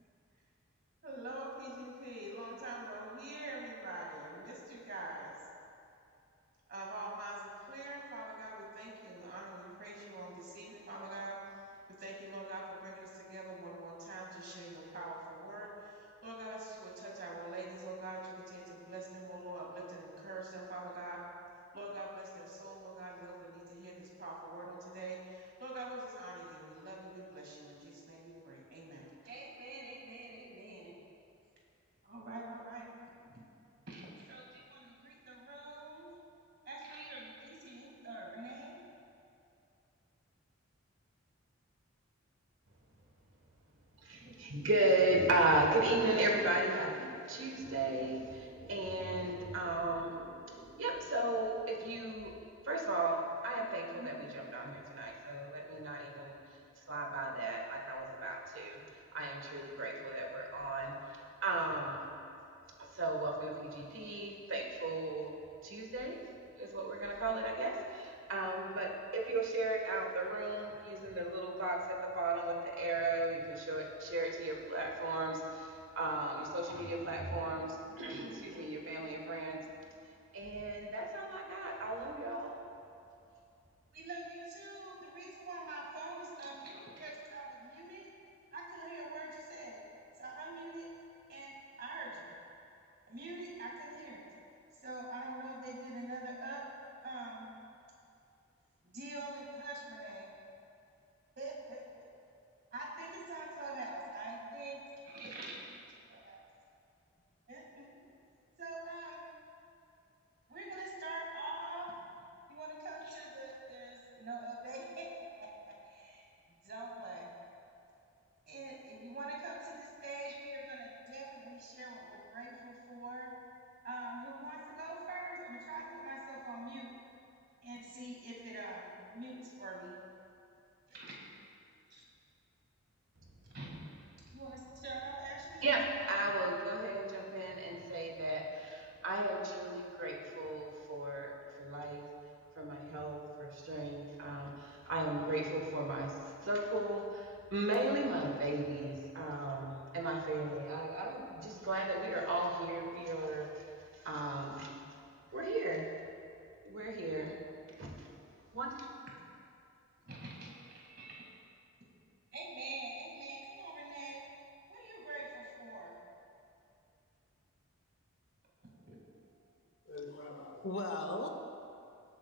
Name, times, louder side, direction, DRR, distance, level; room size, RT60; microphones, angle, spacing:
voice 1, 1.0-5.4 6.7-11.7 12.0-21.2 21.7-31.0 32.0-32.9 33.2-33.5 33.9-36.1 36.6-38.8 44.1-44.4 53.9-54.3 83.9-88.1 88.5-89.8 90.2-90.9 91.3-92.4 93.1-94.2 94.8-96.6 97.0-97.5 98.8-100.3 101.4-102.1 102.7-104.8 105.1-106.4 107.5-108.1 108.6-109.3 110.5-111.9 112.5-115.1 115.4-116.2 116.5-117.4 118.5-123.3 123.8-126.9 127.6-130.0 130.9-131.2 131.9-132.0 133.5-135.6 160.0-161.3 161.8-161.9 162.3-164.3 164.7-166.0 168.6-169.6, right 2 dB, 50° right, -2 dB, 2.2 m, -45 dB
voice 2, 44.0-52.3 52.6-56.3 56.9-58.8 59.1-61.0 61.4-62.0 62.9-65.3 65.6-66.2 66.6-79.6 80.3-82.6 135.6-135.8 136.1-142.0 142.6-146.1 146.4-153.5 154.0-154.7 155.3-155.9 156.6-157.4 157.8-158.1 158.5-158.9, right 2 dB, 75° right, 1 dB, 1.4 m, -35 dB
voice 3, 169.9-171.3, left 2 dB, 70° left, 4 dB, 1.0 m, -39 dB
20.0 x 8.6 x 2.4 m, 2.5 s
head